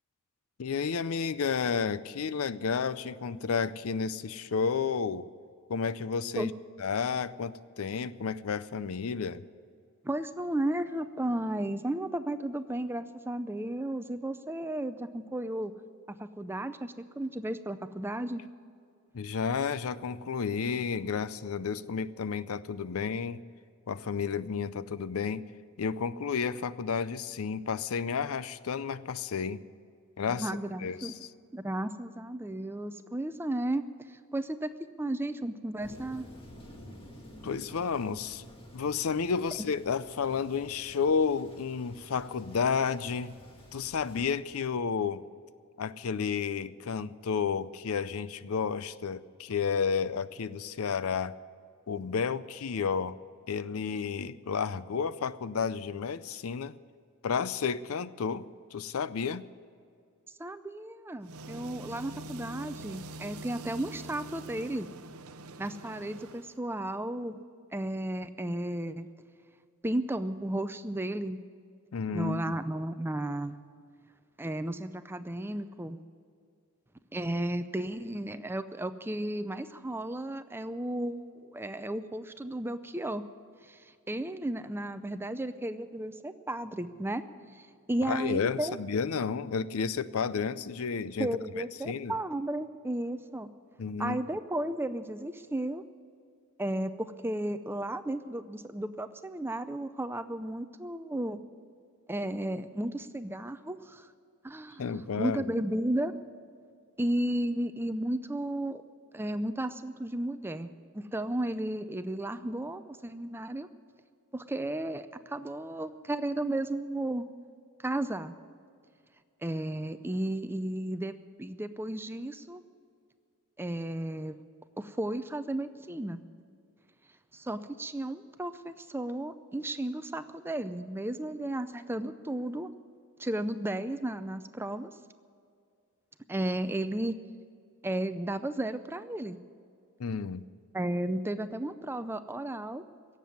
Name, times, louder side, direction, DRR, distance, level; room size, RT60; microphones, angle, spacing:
voice 1, 0.6-5.3 5.7-6.5 6.8-9.4 19.1-23.4 23.9-25.4 25.8-29.6 30.2-30.5 30.8-31.1 37.4-38.4 38.7-43.4 43.7-45.2 45.8-51.3 51.9-53.2 53.5-56.7 57.2-58.5 58.7-59.4 71.9-72.6 88.0-91.3 91.6-92.2 93.8-94.2 104.8-105.4 140.0-140.4, left 6 dB, 70° left, 16 dB, 0.5 m, -31 dB
voice 2, 10.0-15.7 16.1-18.4 30.4-31.1 31.5-33.8 34.1-34.7 35.0-36.3 60.4-64.9 65.6-67.4 67.7-69.1 69.8-71.4 72.1-73.6 74.4-76.0 77.1-83.2 83.6-87.2 87.5-88.8 91.2-93.5 94.0-95.8 96.6-101.4 102.1-104.1 104.4-106.1 107.0-108.8 109.1-110.7 110.9-113.7 114.3-117.2 117.8-118.3 119.4-121.1 121.4-122.6 123.6-124.4 124.8-126.2 127.3-132.7 133.2-135.0 136.3-137.2 137.8-139.4 140.7-142.8, right 1 dB, 10° right, 11 dB, 0.5 m, -34 dB
Thunder, 35.8-44.3, equal, 25° left, 1.9 m, -51 dB
sound 1, 61.2-66.6, right 2 dB, 70° right, 0.7 m, -45 dB
17.5 x 7.6 x 9.4 m, 2.3 s
head